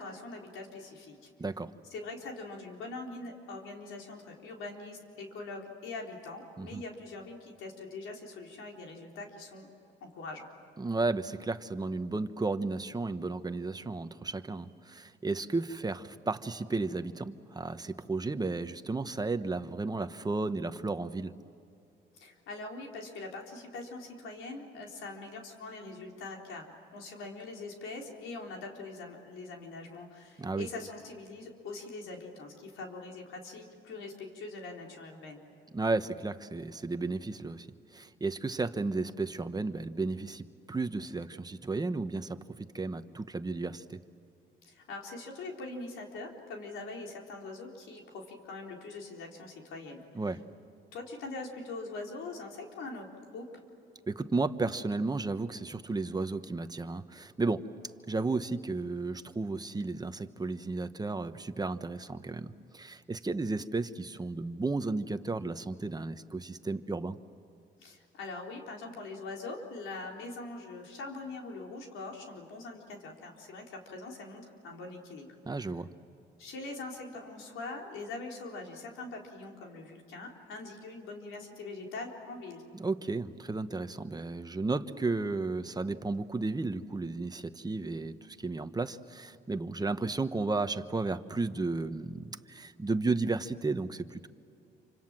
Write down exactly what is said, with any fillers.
restauration d'habitats spécifiques. D'accord. C'est vrai que ça demande une bonne organi- organisation entre urbanistes, écologues et habitants, mais il Mmh. y a plusieurs villes qui testent déjà ces solutions avec des résultats qui sont encourageants. Ouais, beh, c'est clair que ça demande une bonne coordination et une bonne organisation entre chacun, hein. Et est-ce que faire participer les habitants à ces projets, beh, justement, ça aide la vraiment la faune et la flore en ville? Alors oui, parce que la participation citoyenne, euh, ça améliore souvent les résultats car on surveille mieux les espèces et on adapte les, am- les aménagements. Ah Et oui. ça sensibilise aussi les habitants, ce qui favorise des pratiques plus respectueuses de la nature urbaine. Ouais, c'est clair que c'est c'est des bénéfices là aussi. Et est-ce que certaines espèces urbaines, bah, elles bénéficient plus de ces actions citoyennes ou bien ça profite quand même à toute la biodiversité? Alors c'est surtout les pollinisateurs, comme les abeilles et certains oiseaux, qui profitent quand même le plus de ces actions citoyennes. Ouais. Toi, tu t'intéresses plutôt aux oiseaux, aux insectes ou à un autre groupe? Bah, écoute, moi personnellement, j'avoue que c'est surtout les oiseaux qui m'attirent, hein. Mais bon, j'avoue aussi que je trouve aussi les insectes pollinisateurs euh, super intéressants quand même. Est-ce qu'il y a des espèces qui sont de bons indicateurs de la santé d'un écosystème urbain? Alors oui, par exemple pour les oiseaux, la mésange charbonnière ou le rouge-gorge sont de bons indicateurs, car c'est vrai que leur présence, elle montre un bon équilibre. Ah, je vois. Chez les insectes en soi, les abeilles sauvages et certains papillons comme le vulcain indiquent une bonne diversité végétale en ville. Ok, très intéressant. Ben, je note que ça dépend beaucoup des villes, du coup, les initiatives et tout ce qui est mis en place. Mais bon, j'ai l'impression qu'on va à chaque fois vers plus de, de biodiversité, donc c'est plutôt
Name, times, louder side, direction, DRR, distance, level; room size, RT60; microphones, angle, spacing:
voice 1, 0.0-1.3 1.9-9.7 10.0-10.4 22.1-26.6 26.9-35.4 44.6-50.0 50.9-53.5 67.8-75.3 75.6-75.7 76.4-82.6, left 3 dB, 85° left, 1 dB, 4.1 m, -43 dB
voice 2, 1.4-1.7 6.6-6.8 10.8-21.3 30.4-30.7 35.7-37.7 37.9-44.0 50.1-50.4 54.1-57.7 58.1-67.2 75.5-75.9 82.7-94.3, right 3 dB, 20° right, 10 dB, 1.1 m, -33 dB
28.0 x 25.5 x 7.6 m, 2.6 s
cardioid pair, 90°, 20 cm